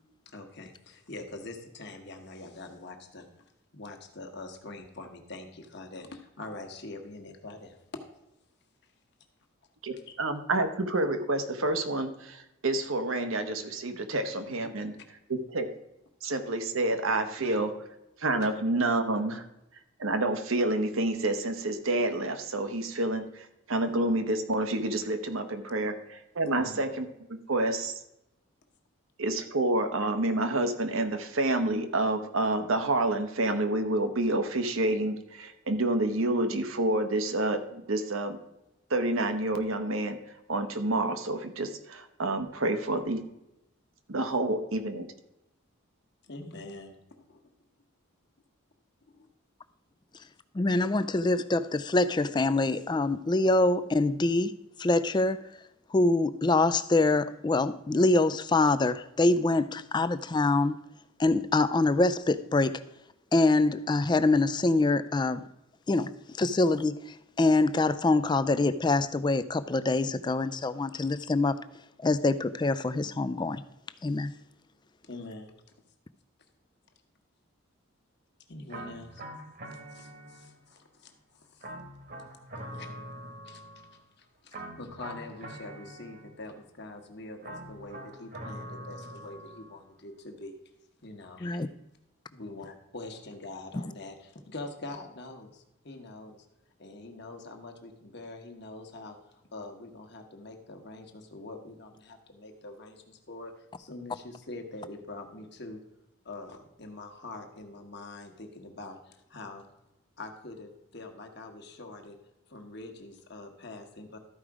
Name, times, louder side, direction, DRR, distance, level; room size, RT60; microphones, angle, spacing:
voice 1, 0.2-3.3 3.7-8.0 9.9-10.1 23.8-23.9 26.4-26.8 46.2-47.4 49.1-49.3 75.0-75.5 78.5-79.2 79.7-81.6 82.7-82.9 83.4-83.6 84.2-90.6 91.0-91.6 92.3-96.4 96.8-99.2 99.5-105.8 106.2-109.7 110.2-112.2 112.5-114.2, left 2 dB, 50° left, 4 dB, 1.2 m, -44 dB
voice 2, 9.8-14.9 15.3-15.7 16.2-17.7 18.2-19.5 20.0-28.0 29.2-38.4 38.9-40.2 40.5-43.2 44.1-45.1, right 2 dB, 70° right, 8 dB, 1.0 m, -28 dB
voice 3, 50.5-54.5 54.8-55.4 55.9-60.8 61.2-62.8 63.3-65.4 65.9-71.6 72.0-73.6 74.0-74.3 91.4-91.7, left 2 dB, 20° left, 13 dB, 0.3 m, -25 dB
sound 1, 78.7-80.8 81.6-84.0 84.5-86.6 87.4-89.8, right 1 dB, 45° right, 1.3 m, -44 dB
13.0 x 5.0 x 4.8 m, 0.89 s
head